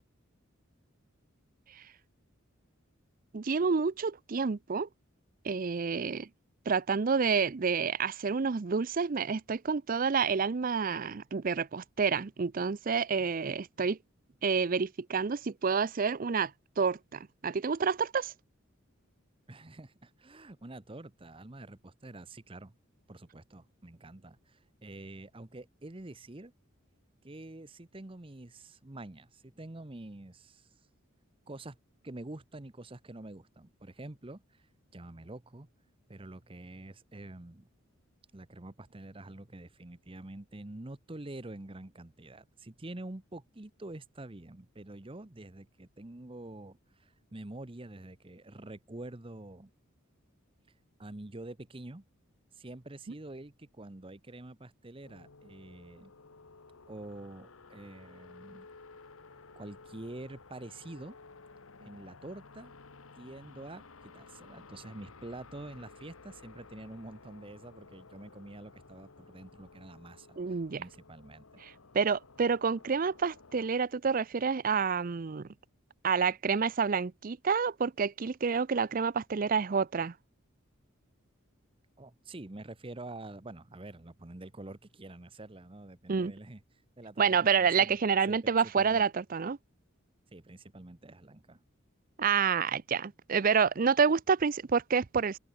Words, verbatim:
Llevo mucho tiempo eh, tratando de, de hacer unos dulces. Me- estoy con toda la, el alma de repostera. Entonces eh, estoy eh, verificando si puedo hacer una torta. ¿A ti te gustan las tortas? Una torta, alma de repostera. Sí, claro, por supuesto, me encanta. Eh, aunque he de decir que sí tengo mis mañas, sí tengo mis cosas que me gustan y cosas que no me gustan. Por ejemplo, llámame loco, pero lo que es em, la crema pastelera es algo que definitivamente no tolero en gran cantidad. Si tiene un poquito está bien, pero yo desde que tengo memoria, desde que recuerdo a mí yo de pequeño, siempre he sido el que cuando hay crema pastelera eh, o eh, cualquier parecido en la torta, tiendo a quitársela. Entonces mis platos en las fiestas siempre tenían un montón de esa porque yo me comía lo que estaba por dentro, lo que era la masa Mm, Ya. principalmente. Pero, pero con crema pastelera, ¿tú te refieres a, mm, a la crema esa blanquita? Porque aquí creo que la crema pastelera es otra. Oh, sí, me refiero a, bueno, a ver, la ponen del color que quieran hacerla, ¿no? Depende Mm. del- de la torta Bueno, que pero estén la la que haciendo, pero sí, generalmente va fuera de la principalmente, torta, ¿no? sí, principalmente es blanca. Ah, ya. Eh, Pero no te gusta princi- porque es por el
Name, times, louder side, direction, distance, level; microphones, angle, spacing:
voice 1, 3.3-4.9 5.4-6.3 6.7-14.0 14.4-18.3 70.4-70.9 71.6-75.5 76.0-80.2 86.1-86.3 87.2-89.6 92.2-95.4, right 5 dB, 40° right, 0.5 m, -29 dB
voice 2, 19.5-22.7 23.1-26.5 27.2-30.7 31.5-31.8 32.0-34.6 34.9-35.7 36.1-37.7 38.3-49.7 51.0-52.0 52.5-56.1 56.9-58.7 59.5-61.2 61.8-62.7 63.1-71.6 82.0-86.6 87.0-88.0 88.3-89.0 90.3-91.6, right 2 dB, 25° right, 0.9 m, -47 dB
sound 1, 55.0-73.7, left 4 dB, 90° left, 1.4 m, -55 dB
head